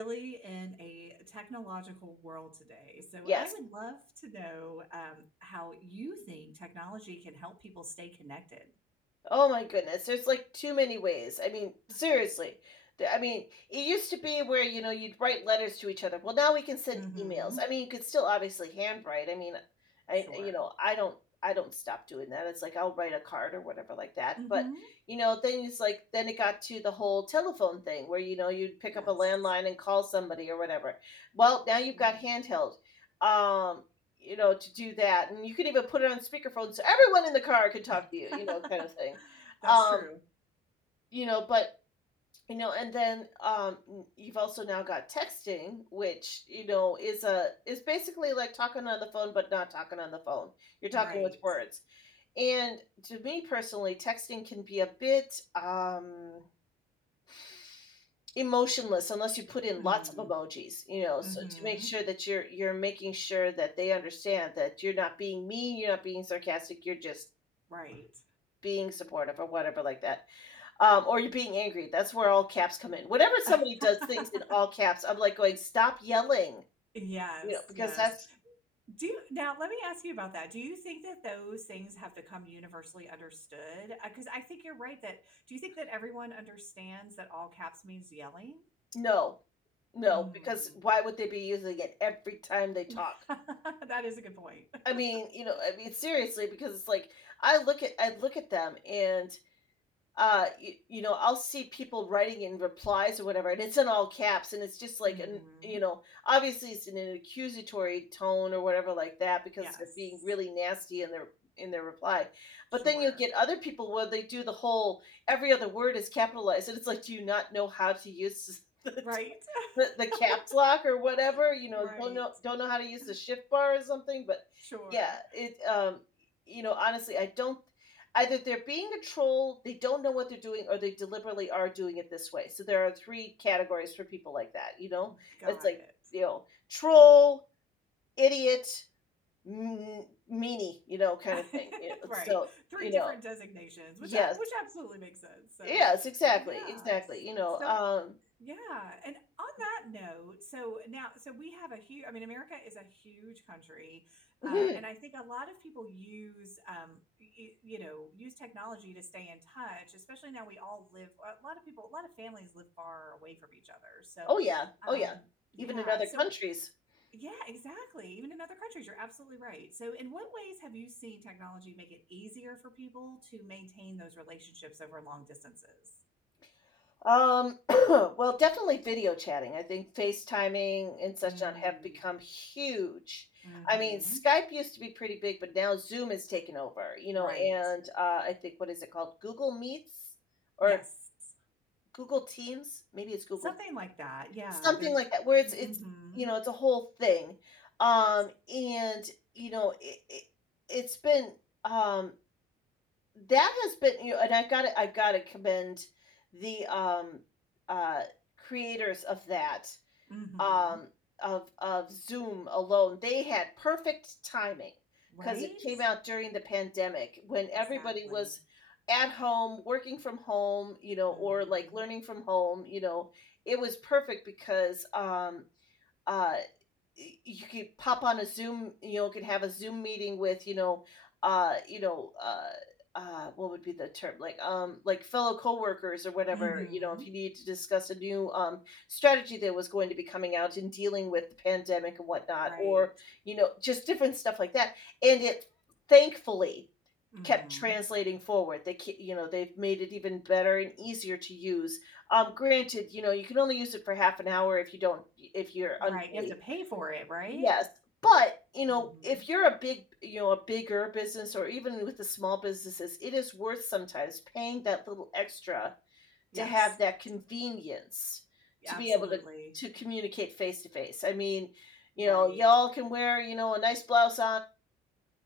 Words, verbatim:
really in a technological world today. So I Yes. would love to know um, how you think technology can help people stay connected. Oh my goodness, there's like too many ways. I mean, seriously. The- I mean, it used to be where, you know, you'd write letters to each other. Well, now we can send emails. I Hmm. mean, you could still obviously handwrite. I mean, I you Sure. know, I don't I don't stop doing that. It's like I'll write a card or whatever like that. But, Hmm. you know, then it's like then it got to the whole telephone thing where, you know, you'd pick up a Yes. landline and call somebody or whatever. Well, now you've got Mhm. handheld. Um you know, to do that. And you could even put it on speakerphone so everyone in the car could talk to you, you know, kind of thing. That's Um, true. you know, but you know, and then um n- you've also now got texting, which, you know, is a is basically like talking on the phone but not talking on the phone. You're talking with Right. words. And to me personally, texting can be a bit um emotionless unless you put in lots of Mm. emojis, you know, so to make Hmm. sure that you're you're making sure that they understand that you're not being mean, you're not being sarcastic, you're just Right. being supportive or whatever like that. Um, or you're being angry. That's where all caps come in. Whenever somebody does things in all caps, I'm like going, stop yelling, you know, Yes, because yes. that's Do you, now let me ask you about that. Do you think that those things have become universally understood? Because I think you're right that do you think that everyone understands that all caps means yelling? no, no, because Mm. why would they be using it every time they talk? That is a good point. I mean, you know, I mean, seriously, because it's like I look at I look at them and uh you, you know, I'll see people writing in replies or whatever and it's in all caps and it's just like an you Mhm. know, obviously it's in an accusatory tone or whatever like that because they're being Yes. really nasty in their in their reply. But then you'll Sure. get other people where they do the whole every other word is capitalized and it's like, do you not know how to use the Right. the, the caps lock or whatever, you know, don't know Right. don't know how to use the shift bar or something. But yeah, Sure. it um you know, honestly, I don't either they're being a troll, they don't know what they're doing, or they deliberately are doing it this way. So there are three categories for people like that, you know? It's Got like, it. you know, troll, idiot, m- meanie, you know, kind of thing. You know, Right. so, three you know, different designations, which a yes. which absolutely makes sense. So, Yes, exactly, exactly. yes. You know, So um yeah, and on that note, so now, so we have a huge. I mean, America is a huge country, um, and I think a lot of people use, um, y- you know, use technology to stay in touch. Especially now, we all live. A lot of people, a lot of families live far away from each other. So, oh yeah, oh yeah. um, Even in yeah. other So countries. yeah, exactly. Even in other countries, you're absolutely right. So, in what ways have you seen technology make it easier for people to maintain those relationships over long distances? Um, well, definitely video chatting. I think FaceTiming and such not have Mm, become huge. I mean, hmm. Skype used to be pretty big, but now Zoom has taken over, you know, Right. and uh, I think what is it called? Google Meets or Yes. Google Teams? Maybe it's Google Something like that. Yeah. something There's. like that, where it's it's you Hmm. know, it's a whole thing. Yes. Um, and you know, it, it it's been um that has been, you know, and I've got to I've got to commend the um uh creators of that Hmm. um of of Zoom alone. They had perfect timing because it Right. came out during the pandemic when everybody Exactly. was at home, working from home, you know, or like Hmm. learning from home, you know. It was perfect because um uh y- you could pop on a Zoom, you know, could have a Zoom meeting with, you know, uh, you know, uh, uh, what would be the term? Like, um, like fellow coworkers or whatever, you know, if you Hmm. need to discuss a new um strategy that was going to be coming out in dealing with the pandemic and whatnot, or, Right. you know, just different stuff like that. And it thankfully kept Hmm. translating forward. They ke you know, they've made it even better and easier to use. Um, granted, you know, you can only use it for half an hour if you don't if you're Right. You have to unpaid. pay for it, right? Yes, but, you know, Hmm. if you're a big you know, a bigger business or even with the small businesses, it is worth sometimes paying that little extra to have Yes. that convenience to be able to Absolutely. to communicate face to face. I mean, you know, Right. y'all can wear, you know, a nice blouse on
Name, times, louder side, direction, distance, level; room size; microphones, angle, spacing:
voice 1, 0.0-8.7 11.9-12.0 16.9-17.6 20.1-20.6 24.4-24.9 28.9-29.1 31.9-32.2 37.9-38.0 38.3-40.2 50.9-51.4 59.8-60.3 61.2-61.9 67.7-68.1 73.5-73.6 74.0-74.4 76.9-78.1 78.9-88.6 90.1-90.8 92.9-95.0 95.5-95.7 105.0-105.8 109.6-109.8 112.7-113.2 119.0-119.8 120.1-120.4 121.2-121.4 121.7-122.2 123.0-123.2 124.6-125.2 135.1-135.9 141.3-145.8 146.4-147.0 147.6-147.8 148.4-164.3 164.8-165.2 165.5-166.3 167.1-175.8 181.2-182.0 183.4-184.2 187.1-187.6 190.6-190.8 193.4-194.9 195.4-196.3 197.9-198.0 210.1-210.8 215.1-215.6 217.7-218.4 221.1-221.9 236.3-237.1 242.4-242.9 247.1-247.7 255.8-257.5 258.7-259.2 266.3-266.6 268.6-269.5 272.0-272.4, right 1 dB, 35° right, 1.1 m, -44 dB
voice 2, 9.2-19.6 20.1-21.1 21.4-24.6 25.1-32.7 33.2-33.8 34.2-36.3 36.6-40.0 41.1-41.7 42.5-51.7 51.9-52.1 52.4-52.8 53.0-56.4 57.3-58.0 58.4-61.4 61.6-67.2 68.6-74.2 74.5-76.6 77.4-78.1 88.9-89.3 90.0-93.1 94.8-99.4 100.2-109.7 110.0-111.3 111.6-118.6 119.8-119.9 120.2-126.0 126.5-127.5 127.8-135.7 136.1-136.4 136.7-137.4 138.2-138.8 139.5-140.0 140.3-141.9 142.3-142.4 142.8-143.1 144.0-144.3 145.6-148.0 154.4-154.8 164.3-165.2 165.6-166.5 177.0-189.8 190.6-190.8 192.0-193.4 194.6-195.7 196.2-200.2 200.7-201.3 201.6-202.1 203.3-205.9 206.3-207.2 207.7-208.1 208.4-209.8 210.4-210.9 211.2-214.7 215.2-215.4 215.6-225.4 226.1-226.5 227.0-232.6 232.9-245.3 245.9-246.6 247.2-256.3 257.4-257.6 258.0-265.7 266.3-268.2 268.7-269.2 269.5-274.4, left 5 dB, 20° left, 0.7 m, -30 dB
9.1 x 4.6 x 2.9 m
cardioid pair, 110°, 17 cm